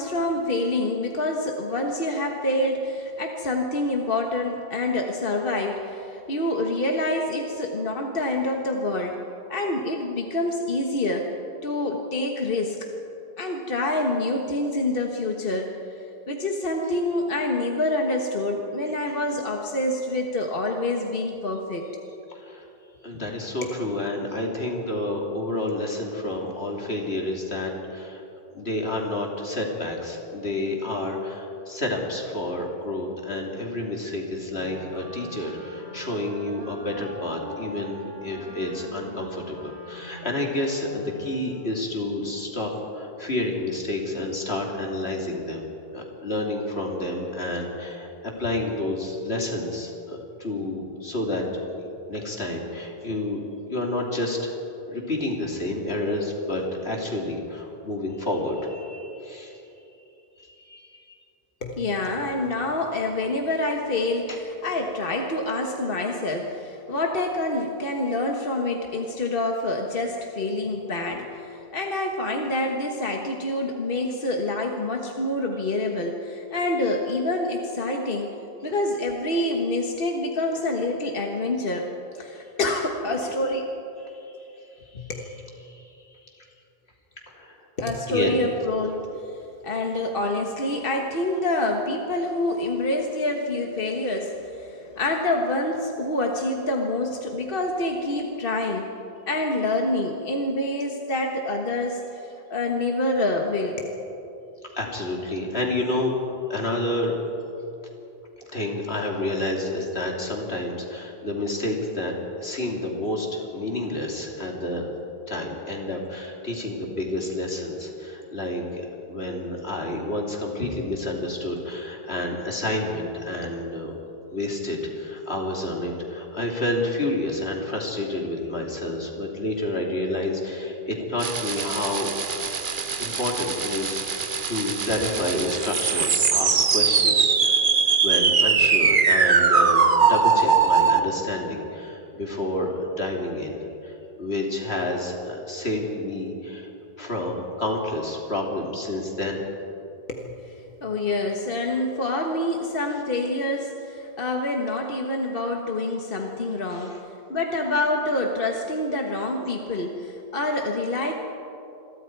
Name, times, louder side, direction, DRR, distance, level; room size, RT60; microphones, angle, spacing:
voice 1, 0.0-9.2 9.5-11.3 11.6-12.8 13.4-15.7 16.3-21.9 23.1-23.2 23.6-23.7 61.6-78.3 78.6-81.8 82.2-83.7 84.9-85.2 87.8-89.3 89.6-98.9 99.3-103.9 150.1-157.0 157.3-161.1, left 2 dB, 60° left, 2 dB, 1.7 m, -27 dB
voice 2, 22.3-22.7 23.0-28.2 28.5-45.7 45.9-51.4 51.7-51.8 52.1-53.4 53.7-54.5 54.9-59.6 60.4-61.1 64.3-64.4 84.0-85.1 85.6-86.2 87.3-87.6 88.1-88.3 104.7-106.1 106.5-107.2 108.4-114.9 115.3-118.8 119.1-123.9 124.3-132.1 133.0-137.6 138.0-146.7 147.0-149.4 156.7-157.0 159.4-159.5, left 1 dB, 90° left, 0 dB, 3.3 m, -29 dB
Wind instrument woodwind instrument, 34.5-41.9, equal, 85° right, 4.7 m, -42 dB
sound 1, 131.2-141.0, right 5 dB, 55° right, 1.1 m, -21 dB
27.5 x 22.5 x 4.7 m, 2.9 s
omnidirectional pair, 1.0 m